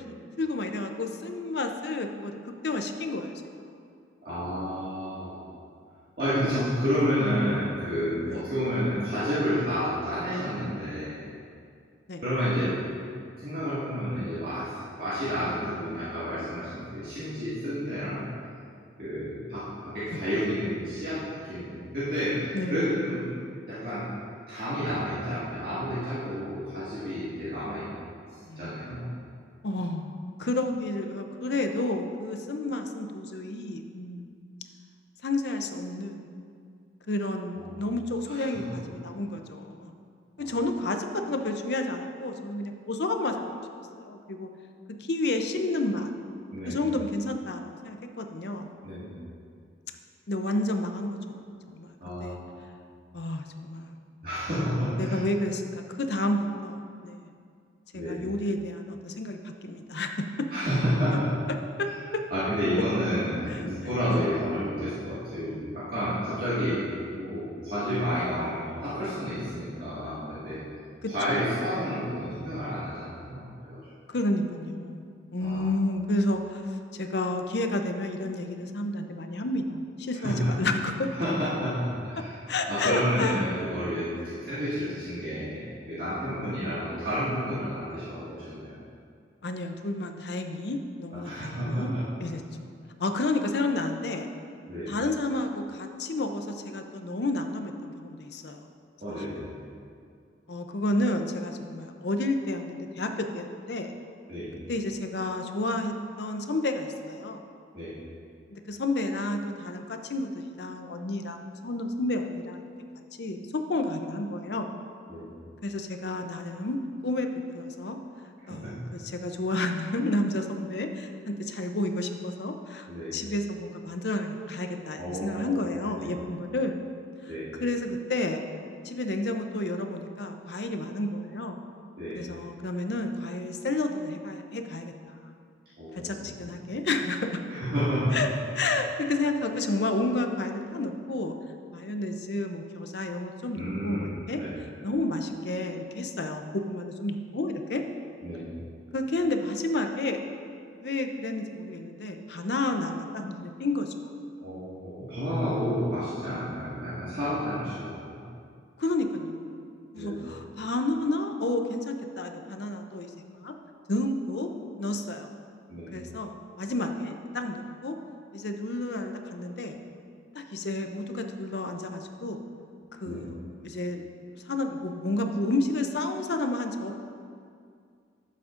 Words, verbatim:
술도 많이 나 갖고 쓴맛을 뭐 극대화시킨 거예요 제가. 아. 아니 근데 참 그러면은 그 어떻게 보면은 과제를 다 다 네. 하셨는데 네. 그러면 이제 생각을 해 보면은 이제 맛 맛이랑 그 부분이 아까 말씀하신 그 심지 쓴 데랑 그 밖 밖에 과육인 씨앗 느낌. 근데 네. 그래도 좀 약간 당이 남아 있잖아요. 아무리 짜도 과즙이 이제 남아 있 있잖아요. 어 그러기를 어 그래도 그 쓴맛은 도저히 음 상쇄할 수 없는 그런 너무 쪽수량의 과즙이 나온 거죠. 그 저는 과즙 같은 거 별로 중요하지 않았고 저는 그냥 고소한 맛을 내고 싶었어요. 그리고 그 키위의 씹는 맛 그 네. 정도면 괜찮다라고 생각했거든요. 네네. 근데 완전 망한 거죠. 정말 그때 아. 아 정말 '내가 왜 그랬을까.' 그다음부터 네 제가 네. 요리에 대한 어떤 생각이 바뀝니다. 아 근데 이거는 누구라도 네. 예상을 못 했을 것 같아요. 약간 갑자기 뭐 과즙이 많이 나오면 닦을 수는 있으니까. 근데 과일 그쵸. 수확하는 거는 생각을 안 하잖아요. 그래 가지고 그러니깐요. 아. 음 그래서 제가 기회가 되면 이런 얘기를 사람들한테 많이 합니다. 실수하지 말라고. 아 그러면은 그거를 이제 그 샌드위치를 드신 게 그 남편분이랑 또 다른 분들은 안 드셔 보셨나요? 아니요. 둘만 다행히 너무나 다행히 이랬죠. 아 그러니까 생각나는데 네. 다른 사람하고 같이 먹어서 제가 또 너무 난감했던 경험도 있어요 어 사실. 네네. 어 그거는 제가 정말 어릴 때였는데 대학교 때였는데 네. 그때 이제 제가 좋아했던 선배가 있어요. 네. 근데 그 선배랑 또 다른 과 친구들이랑 언니랑 선 선배 언니랑 이렇게 같이 소풍을 가기로 한 거예요. 네. 그래서 제가 나름 꿈에 부풀어서 어 그 제가 좋아하는 남자 선배한테 잘 보이고 싶어서 네. '집에서 뭔가 만들어 가야겠다.' 이렇게 생각을 한 어 거예요 예쁜 네네. 거를. 네. 그래서 그때 집에 냉장고 또 열어 보니까 과일이 많은 거예요. 그래서 네. '그러면은 과일 샐러드를 해 가야 해 가야겠다 어. 달짝지근하게.' 그렇게 생각 갖고 정말 온갖 과일을 다 넣고 마요네즈 뭐 겨자 이런 것도 좀 넣고 음 이렇게 네. 너무 맛있게 이렇게 했어요. 고구마도 좀 넣고 이렇게. 네. 그렇게 했는데 마지막에 왜 그랬는지 모르겠는데 바나나가 딱 눈에 띈 거죠. 어 바나나도 맛있지 않을까요? 약간 사람 닮으시거든요. 그러니깐요. 그래서 네네. '바나나? 어 괜찮겠다.' 이렇게 바나나도 이제 막 듬뿍 넣었어요. 네. 그래서 마지막에 딱 넣고 이제 누르려고 딱 갔는데 딱 이제 모두가 둘러앉아 가지고 네. 그 이제 사람 뭐 뭔가 뭐 음식을 싸온 사람은 한 저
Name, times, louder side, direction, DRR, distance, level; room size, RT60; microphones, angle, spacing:
voice 1, 0.1-3.4 8.3-8.4 12.1-12.2 22.5-22.8 28.5-28.8 29.6-34.3 35.2-36.3 37.1-39.9 40.4-43.5 44.0-44.5 45.0-46.1 46.6-48.7 50.3-52.4 53.1-54.0 55.0-57.2 57.9-60.5 61.1-61.2 61.8-61.9 63.5-63.7 64.1-64.2 71.0-71.1 74.1-75.0 75.3-81.1 82.5-83.4 84.1-84.2 89.4-91.9 92.2-92.4 93.0-94.3 94.9-98.7 100.5-103.9 104.7-107.4 108.5-112.6 113.2-114.7 115.6-117.3 117.5-118.0 118.5-126.8 127.6-128.4 128.8-131.6 132.1-135.2 135.9-137.4 138.1-138.3 138.6-141.3 141.7-144.4 144.8-147.8 148.9-150.2 150.8-153.9 158.8-159.6 159.9-163.5 163.9-164.5 164.8-165.3 165.9-168.0 168.3-169.8 170.3-172.4 173.0-177.1, left 2 dB, 60° left, 5 dB, 0.6 m, -31 dB
voice 2, 4.2-5.5 6.2-11.2 12.2-12.7 13.4-18.2 19.0-23.2 23.7-24.0 24.5-27.8 28.6-29.0 37.6-37.8 38.3-38.4 40.4-40.6 46.5-46.8 48.8-49.1 52.0-52.5 54.2-55.2 57.9-58.2 60.5-61.3 62.3-70.6 71.1-73.8 75.4-75.7 80.1-80.5 81.2-82.4 82.7-88.7 91.1-92.0 94.7-94.9 99.0-99.4 104.3-104.5 107.7-107.9 115.1-115.2 118.4-118.7 122.9-123.1 125.0-125.5 125.8-126.1 127.3-127.5 132.0-132.2 135.8-136.4 137.6-138.2 143.5-144.0 144.4-144.5 148.2-148.5 154.4-158.2 159.9-160.2 165.7-165.9 173.0-173.2, equal, 50° right, -12 dB, 2.0 m, -30 dB
11.5 x 7.5 x 2.5 m, 2.3 s
head